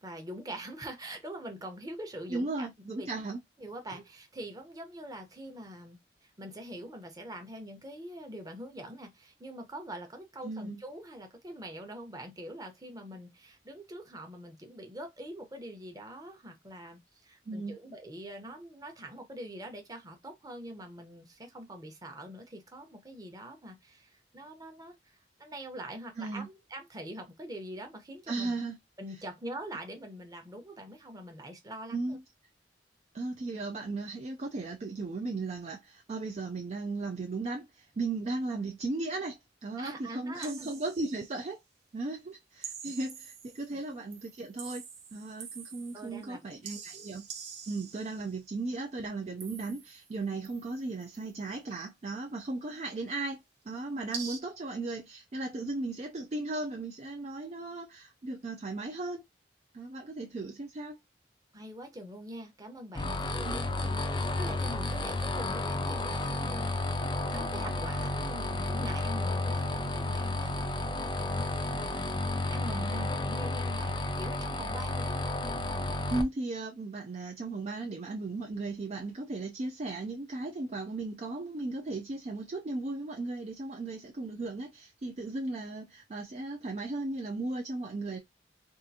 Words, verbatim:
và dũng cảm. Đúng là mình còn thiếu cái sự Đúng dũng rồi, cảm dũng vì cảm. hiểu á bạn. Thì giống giống như là khi mà mình sẽ hiểu mình và sẽ làm theo những cái điều bạn hướng dẫn nè, nhưng mà có, gọi là, có cái câu thần Ừm. chú hay là có cái mẹo nào hông bạn? Kiểu là, khi mà mình đứng trước họ mà mình chuẩn bị góp ý một cái điều gì đó, hoặc là mình Ừm. chuẩn bị, ờ, nói nói thẳng một cái điều gì đó để cho họ tốt hơn nhưng mà mình sẽ không còn bị sợ nữa, thì có một cái gì đó mà nó nó nó nó neo lại hoặc là ám À. ám thị hoặc một cái điều gì đó mà khiến cho mình À. mình chợt nhớ lại để mình mình làm đúng á bạn, mới hông là mình lại s lo lắng nữa? Ừm. Ờ, thì, ờ, bạn, ờ, hãy có thể là tự nhủ với mình rằng là, ờ, bây giờ mình đang làm việc đúng đắn, mình đang làm việc chính nghĩa này, đó, À, thì không không không à. có gì phải sợ hết. Đó, thì thì cứ thế là bạn thực hiện thôi, ờ, không không Tôi không đang có làm phải e ngại nhiều. Ừm, tôi đang làm việc chính nghĩa, tôi đang làm việc đúng đắn, điều này không có gì là sai trái cả, đó, và không có hại đến ai, đó, mà đang muốn tốt cho mọi người, nên là tự dưng mình sẽ tự tin hơn và mình sẽ nói nó được, ờ, thoải mái hơn. Đó, bạn có thể thử xem sao. Hay quá chừng luôn nha. Cảm ơn bạn rất là nhiều. Với lại cho mình cái mẹo cuối cùng đi bạn, thì chúng ta nên tránh cái thành quả khi mà mình nhẫn nại ăn nhậu với lại những cái bạn mà ăn mình mình mình như thế nào? Kiểu là trong phòng ban vậy đó. Ừm, thì, ờ, bạn, à, trong phòng ban á để mà ăn mừng mọi người thì bạn có thể là chia sẻ những cái thành quả của mình có, mình có thể chia sẻ một chút niềm vui với mọi người để cho mọi người sẽ cùng được hưởng ấy, thì tự dưng là, ờ, sẽ thoải mái hơn như là mua cho mọi người.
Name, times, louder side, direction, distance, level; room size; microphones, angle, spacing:
voice 1, 0.0-2.7 3.0-3.1 3.6-28.5 29.0-32.2 39.8-40.8 42.8-43.0 43.7-43.8 45.9-46.5 61.5-67.0 67.3-72.2 72.5-72.9 73.2-75.2, right 1 dB, 20° right, 0.8 m, -44 dB
voice 2, 2.3-3.4 3.9-4.0 10.4-10.8 17.5-17.8 26.2-26.5 28.3-28.8 31.9-32.2 33.1-41.6 41.9-44.8 45.1-47.2 47.7-59.2 59.7-61.0 63.4-63.7 72.7-73.1 76.1-88.2, right 2 dB, 35° right, 0.4 m, -36 dB
sound 1, 40.3-41.3 42.6-43.8 44.1-46.3 46.6-48.4 49.4-50.1 50.4-51.3 54.1-54.4, right 6 dB, 65° right, 1.0 m, -45 dB
sound 2, 62.9-76.2, left 2 dB, 25° left, 0.4 m, -32 dB
3.6 x 2.5 x 2.7 m
head